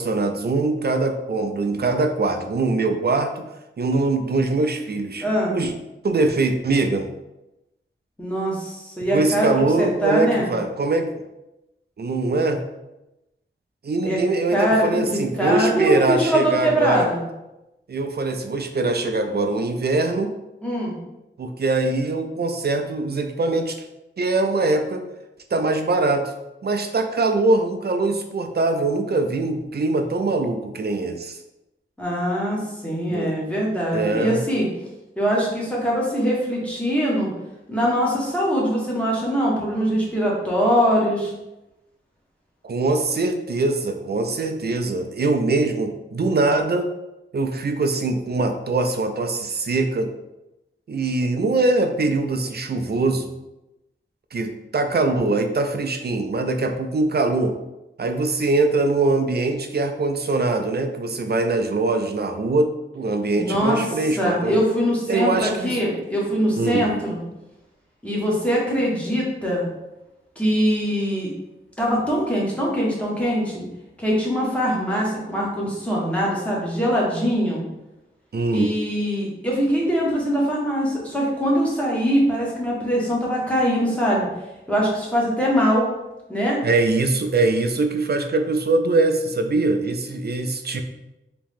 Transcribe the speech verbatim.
posicionados, um em cada cômodo, em cada quarto, um no meu quarto e um no dos meus filhos. Ah. Um defeito, amiga. Nossa, e a casa que você tá, como é né? que vai? Como é que... Não é? E, e eu ainda falei assim, vou esperar chegar agora. Eu falei assim, vou esperar chegar agora o inverno, hum. porque aí eu conserto os equipamentos, que é uma época que está mais barato. Mas está calor, um calor insuportável. Eu nunca vi um clima tão maluco que nem esse. Ah, sim, é verdade. É. E assim, eu acho que isso acaba se refletindo na nossa saúde. Você não acha, não? Problemas respiratórios... Com certeza, com certeza. Eu mesmo, do nada, eu fico assim com uma tosse, uma tosse seca. E não é período assim chuvoso, porque tá calor, aí tá fresquinho, mas daqui a pouco um calor. Aí você entra num ambiente que é ar-condicionado, né? Que você vai nas lojas, na rua, um ambiente mais fresco. Nossa, eu fui no centro aqui, eu fui no centro, e você acredita que... Tava tão quente, tão quente, tão quente, que aí tinha uma farmácia com ar-condicionado, sabe, geladinho. Hum. E eu fiquei dentro, assim, da farmácia. Só que quando eu saí, parece que minha pressão tava caindo, sabe? Eu acho que isso faz até mal, né? É isso, é isso que faz que a pessoa adoece, sabia? Esse, esse tipo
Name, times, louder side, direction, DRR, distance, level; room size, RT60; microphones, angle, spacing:
voice 1, 0.0-3.4 3.8-5.2 5.5-5.7 6.0-7.1 9.1-11.1 12.0-12.6 13.8-17.1 17.9-20.3 21.4-23.9 24.2-25.0 25.5-26.3 26.6-31.4 33.1-33.4 33.9-34.4 42.6-46.9 47.3-50.1 50.9-53.3 54.3-57.6 58.0-64.6 65.1-65.8 66.6-66.9 78.3-78.8 86.6-90.8, right 2 dB, 50° right, 6 dB, 0.4 m, -22 dB
voice 2, 5.2-5.6 8.2-10.5 14.0-14.2 14.5-17.2 20.6-20.9 32.0-34.7 35.2-37.3 37.7-41.3 63.4-63.8 64.1-67.2 68.0-69.6 70.4-71.3 71.8-73.6 74.0-77.6 78.5-84.3 84.7-85.9 86.3-86.6, equal, 5° left, -5 dB, 1.3 m, -22 dB
3.6 x 2.9 x 3.6 m, 0.96 s
wide cardioid pair, 90°, 21 cm